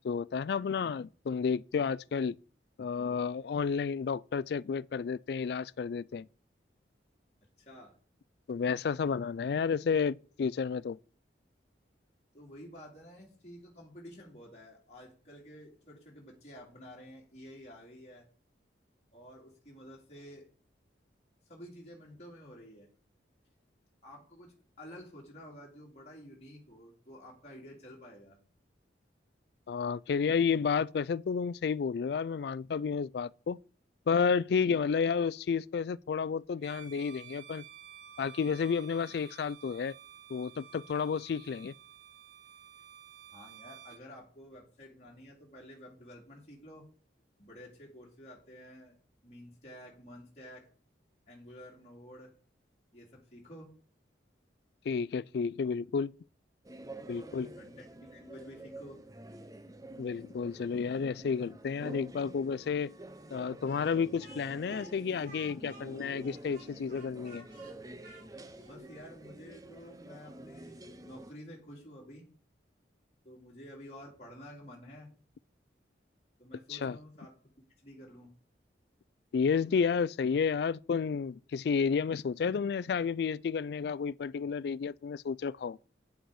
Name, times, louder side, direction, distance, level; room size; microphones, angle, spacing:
voice 1, 0.0-2.4 2.8-6.3 8.5-11.0 29.7-33.6 34.1-37.6 38.2-39.9 40.3-41.7 54.9-56.1 57.1-57.5 60.0-62.9 63.3-67.5 76.7-77.0 79.3-85.8, left 6 dB, 60° left, 0.3 m, -31 dB
voice 2, 7.6-8.0 12.3-18.3 19.1-20.5 21.5-22.9 24.0-28.4 43.3-46.9 47.4-49.0 49.2-50.7 51.3-52.3 52.9-53.7 57.1-59.1 68.4-72.3 73.2-75.1 76.4-77.4 77.8-78.3, equal, 35° left, 2.5 m, -51 dB
Bowed string instrument, 36.6-44.1, right 9 dB, 70° right, 1.3 m, -52 dB
India-Restaurant Ambient Sounds, 56.6-71.3, right 1 dB, 20° right, 0.6 m, -48 dB
Speech, 63.6-68.7, right 2 dB, 45° right, 3.8 m, -54 dB
9.5 x 6.4 x 4.8 m
head